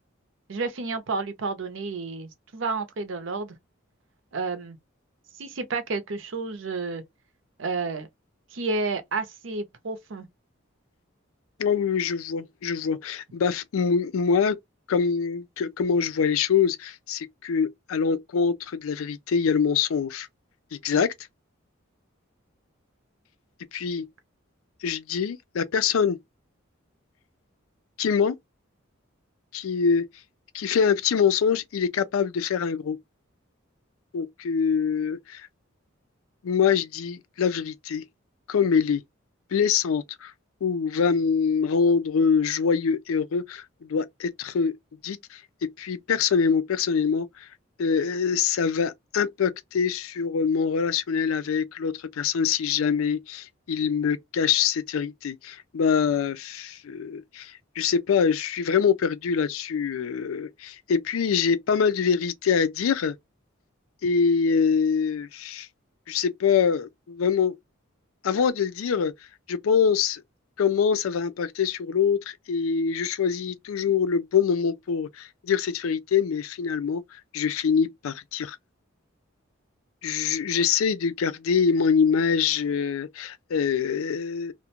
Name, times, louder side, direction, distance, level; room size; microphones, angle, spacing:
voice 1, 0.5-3.5 4.3-4.8 5.4-7.0 7.6-8.1 8.5-10.3, right 3 dB, 65° right, 0.6 m, -31 dB
voice 2, 11.6-14.6 14.9-20.3 20.8-21.1 23.7-24.0 24.8-26.2 28.0-28.3 29.5-30.0 30.5-33.0 34.1-35.5 36.4-38.0 38.5-39.0 39.5-40.3 40.6-43.6 43.9-44.7 45.0-47.5 47.8-63.1 64.0-65.7 66.1-67.5 68.2-69.1 69.5-70.2 70.6-77.0 77.3-78.6 80.0-84.5, left 6 dB, 85° left, 0.4 m, -24 dB
2.4 x 2.1 x 2.8 m
head